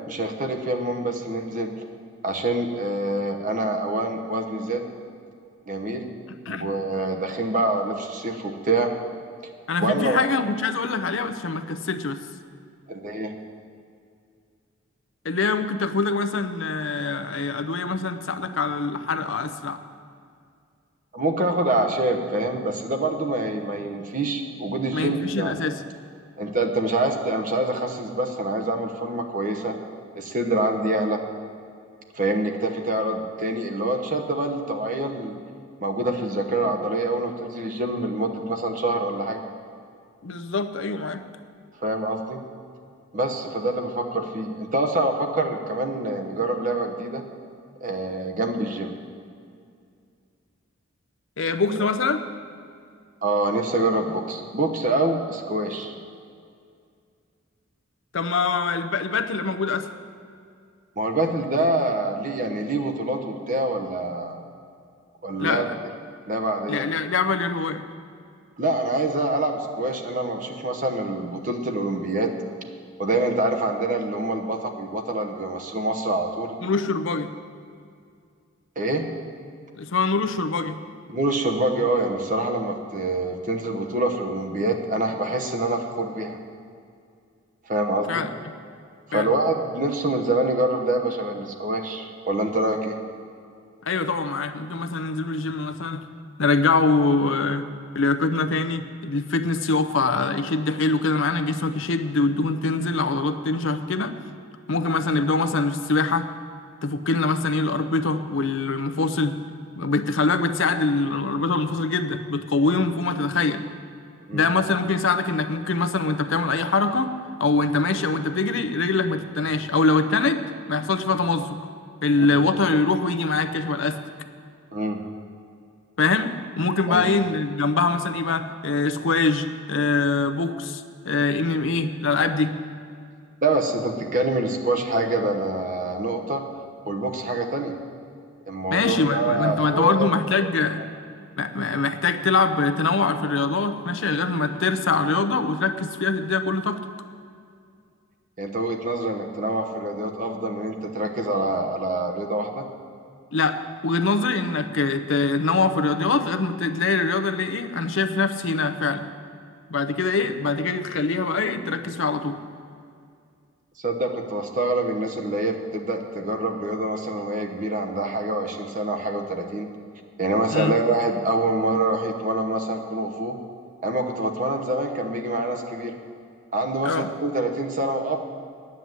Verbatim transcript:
مش هيختلف فيها، المهم بس إن أنت زدت عشان آه، أنا أولا وزني زاد. جميل. وداخلين بقى على نفس الصيف وبتاع. انا في في وأنا حاجه ما كنتش عايز اقول لك عليها بس عشان ما تكسلش، بس اللي هي اللي هي ممكن تاخد لك مثلا آه، ادويه مثلا تساعدك على الحرق اسرع. ممكن آخد أعشاب، فاهم؟ بس ده برضو ما ي- ما ينفيش وجود ما الجيم يكفيش يعني. الاساسي. انت انت مش عايز انا مش عايز اخسس، بس انا عايز اعمل فورمه كويسه، الصدر عندي يعلى، فاهمني؟ كتافي تعرض تاني، اللي هو الشده بقى الطبيعيه الموجوده في الذاكره العضليه اول ما بتنزل الجيم لمده مثلا شهر ولا حاجه. بالظبط، ايوه معاك. فاهم قصدي؟ بس فده اللي بفكر فيه. انت اصلا بفكر كمان نجرب لعبه جديده آه، جنب الجيم. إيه، بوكس مثلا. اه نفسي اجرب بوكس بوكس او سكواش. طب ما الب- البات اللي موجود اسهل. ما هو الباتل ده ليه يعني ليه بطولات وبتاع ولا ولا لا لعبه لعبه لا عاديه؟ لا لعبه للهواة. لا انا عايز العب سكواش. انا لما بشوف مثلا بطوله الاولمبياد، ودايما انت عارف عندنا اللي هم البطل والبطله اللي بيمثلوا مصر على طول. نور الشرباجي. ايه؟ اسمها نور الشرباجي. نور الشرباجي. اه يعني الصراحه لما بت- بتنزل بطوله في الاولمبياد انا بحس ان انا فخور بيها. فاهم قصدي؟ فعلا. فعلا. فالواحد نفسه من زمان يجرب لعبه شبه السكواش، ولا انت رايك ايه؟ ايوه طبعا معاك، ممكن مثلا ننزل الجيم مثلا، نرجعه آه، لياقتنا تاني، الفتنس يقف ع- يشد حيله كده معانا، جسمك يشد والدهون تنزل، العضلات تنشف كده. ممكن مثلا نبدأ مثلا في السباحة، تفك لنا مثلا ايه الأربطة والمفاصل. بتخليك بتساعد الأربطة والمفاصل جدا، بتقويهم فوق ما تتخيل. ده مم. مثلا ممكن يساعدك انك ممكن مثلا وانت بتعمل اي حركه او وانت ماشي او وانت بتجري رجلك ما تتناش، او لو اتنت ما يحصلش فيها تمزق، الوتر يروح ويجي معاك كده شبه الاستك. مم. فاهم؟ ممكن بقى ايه ايوه. جنبها مثلا ايه بقى آه سكواش، آه بوكس، آه ام ام ايه الالعاب دي. لا بس انت بتتكلم السكواش حاجه، ده انا نقطه، والبوكس حاجه تانية. الموضوع ماشي، ما ما انت ما ده انت برضه واحد. محتاج م- م- محتاج تلعب تنوع في الرياضات، ماشي، غير ما ترسى على الرياضه وتركز فيها تديها كل طاقتك. يعني انت وجهة نظري انك تنوع في الرياضيات افضل من انت تركز على على رياضة واحدة. لا، وجهة نظري انك تنوع في الرياضيات لغايه ما تلاقي الرياضه اللي ايه انا شايف نفسي هنا فعلا، بعد كده ايه بعد كده تخليها بقى ايه تركز فيها على طول. تصدق كنت بستغرب الناس اللي هي بتبدأ تجرب رياضة مثلا وهي كبيرة، عندها حاجة وعشرين سنة وحاجة وتلاتين. يعني مثلا الاقي امم واحد أول مرة يروح يتمرن مثلا كونغ فو. أما كنت بتمرن زمان كان بيجي معايا ناس كبيرة عنده مثلا اه. اتنين وتلاتين سنة وأب،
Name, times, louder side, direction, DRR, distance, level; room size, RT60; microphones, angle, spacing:
voice 1, 0.1-1.7 2.2-4.8 5.7-6.1 6.5-8.9 9.8-10.3 12.9-13.3 21.1-25.5 26.4-29.7 30.1-31.2 32.1-35.4 35.8-39.4 41.8-42.4 43.1-47.2 47.8-48.9 51.7-51.9 53.2-55.9 61.0-64.4 65.2-65.6 66.3-66.9 68.6-72.3 73.0-76.6 78.8-79.0 81.1-86.4 87.7-88.2 89.1-93.0 114.3-114.5 122.2-122.3 124.7-125.0 126.9-127.1 133.4-136.4 136.9-137.7 138.5-140.1 148.4-152.7 163.8-169.7 170.2-173.4 173.8-176.0 176.5-178.2, right 2 dB, 40° right, 4 dB, 1.0 m, -25 dB
voice 2, 9.7-12.2 15.2-19.8 24.9-25.8 40.2-41.2 51.4-52.2 58.1-59.9 65.4-65.7 66.7-67.8 76.6-77.3 79.8-80.7 88.1-88.3 89.1-89.3 93.8-96.0 96.4-97.7 97.9-104.1 104.7-106.3 106.8-109.4 109.8-113.6 114.3-117.1 117.4-120.4 120.7-121.6 122.0-124.0 126.0-132.6 138.7-140.8 141.4-146.9 153.3-159.1 159.7-162.4 170.5-170.8 176.8-177.1, left 4 dB, 75° left, 9 dB, 0.6 m, -23 dB
9.7 x 7.7 x 9.5 m, 2.3 s
head